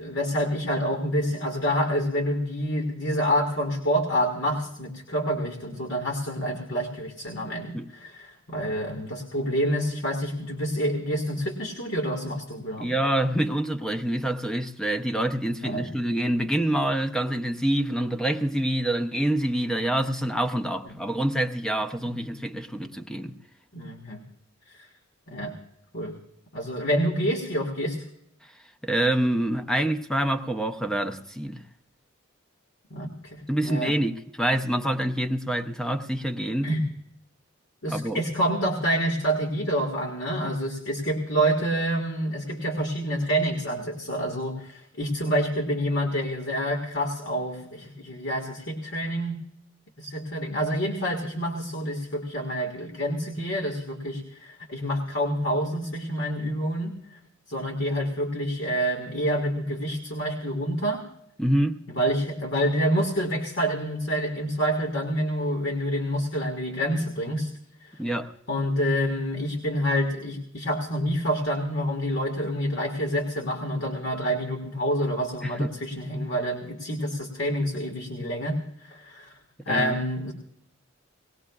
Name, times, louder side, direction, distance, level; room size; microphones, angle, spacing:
voice 1, 0.0-12.9 15.6-15.9 22.0-22.2 23.7-24.2 24.7-24.9 25.3-25.6 25.9-26.2 26.5-28.0 32.9-33.9 36.6-36.8 37.8-49.4 50.0-57.2 57.5-61.0 61.9-67.5 67.8-67.9 68.5-79.3 79.6-80.3, equal, 65° left, 1.6 m, -27 dB
voice 2, 12.8-23.4 28.8-31.6 33.5-36.7 37.9-38.2 61.4-61.8 68.0-68.3 75.4-75.7 79.7-80.0, right 1 dB, 5° left, 0.5 m, -26 dB
20.0 x 18.0 x 2.3 m
head